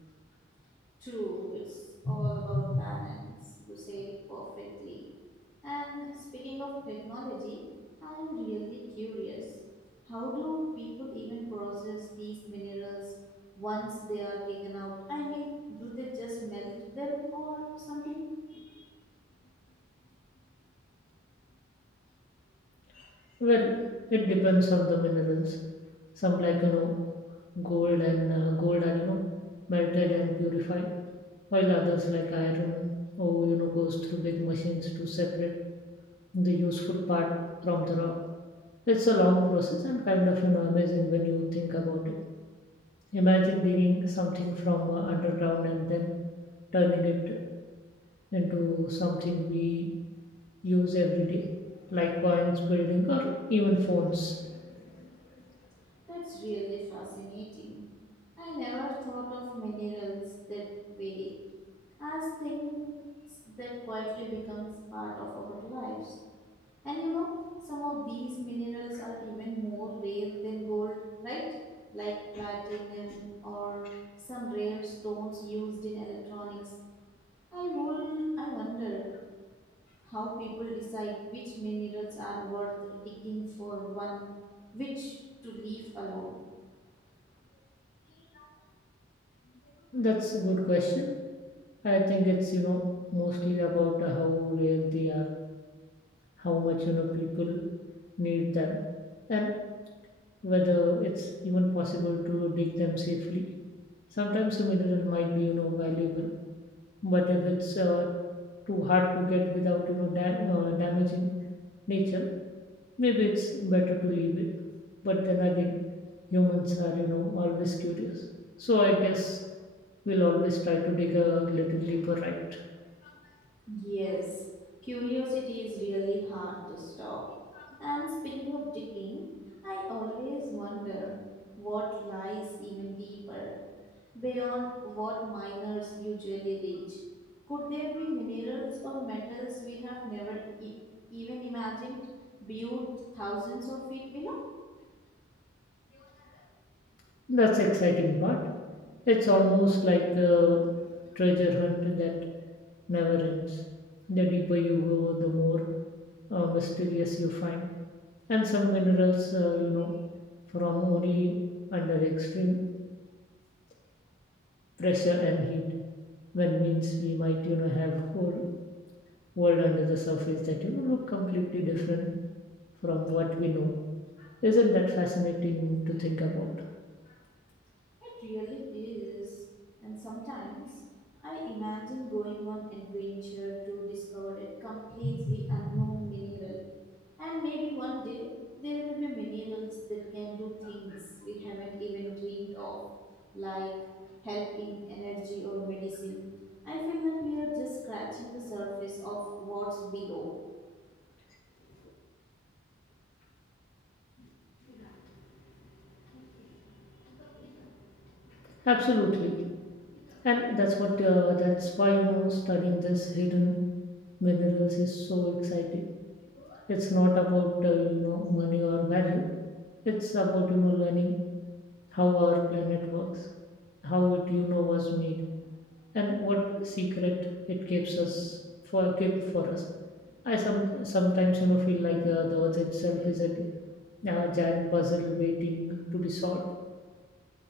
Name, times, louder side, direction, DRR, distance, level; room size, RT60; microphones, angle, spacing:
voice 1, 1.0-5.1 5.6-7.6 8.0-9.4 10.0-13.1 13.5-18.8 56.1-57.8 58.4-60.6 60.9-61.3 62.0-62.9 63.4-66.1 66.8-67.3 67.6-71.4 71.9-73.8 74.2-76.6 77.5-79.0 80.0-84.3 84.7-86.4 123.7-124.3 124.8-127.2 127.8-129.3 129.6-131.1 131.6-133.5 134.1-137.0 137.5-140.7 141.1-142.0 142.4-142.8 143.1-144.3 178.0-179.4 179.8-180.7 181.2-186.6 187.2-188.2 188.6-192.8 193.3-193.7 194.2-196.2 196.6-200.3, right 1 dB, ahead, -14 dB, 1.9 m, -37 dB
voice 2, 2.1-2.8 22.9-23.1 23.4-23.7 24.1-25.6 26.2-27.0 27.6-29.2 29.7-30.9 31.5-32.9 33.2-35.5 36.3-37.3 37.6-38.1 38.9-42.2 43.1-46.1 46.7-47.4 48.3-49.9 50.6-51.5 51.9-54.8 88.3-88.5 89.9-91.1 91.8-92.8 93.1-95.3 96.4-97.6 98.2-98.8 99.3-99.5 100.4-103.4 104.2-106.3 107.0-108.1 108.7-111.3 111.9-112.3 113.0-114.4 115.0-115.7 116.3-118.2 118.6-119.4 120.1-122.6 123.0-123.1 127.5-127.7 147.3-148.4 149.1-150.7 151.2-152.1 152.9-153.6 154.1-155.6 156.3-157.6 158.3-159.9 160.5-161.4 161.7-162.6 164.8-165.6 166.3-168.4 169.4-172.1 172.8-173.7 174.2-176.5 185.0-185.9 204.7-204.9 207.2-207.7 208.6-209.4 210.1-213.6 214.2-215.8 216.3-219.2 219.9-221.1 221.9-223.3 223.8-225.2 225.9-227.1 227.5-228.4 228.7-229.6 230.2-233.4 234.0-236.4, left 2 dB, 45° left, -2 dB, 0.5 m, -27 dB
8.2 x 3.8 x 4.1 m, 1.5 s
head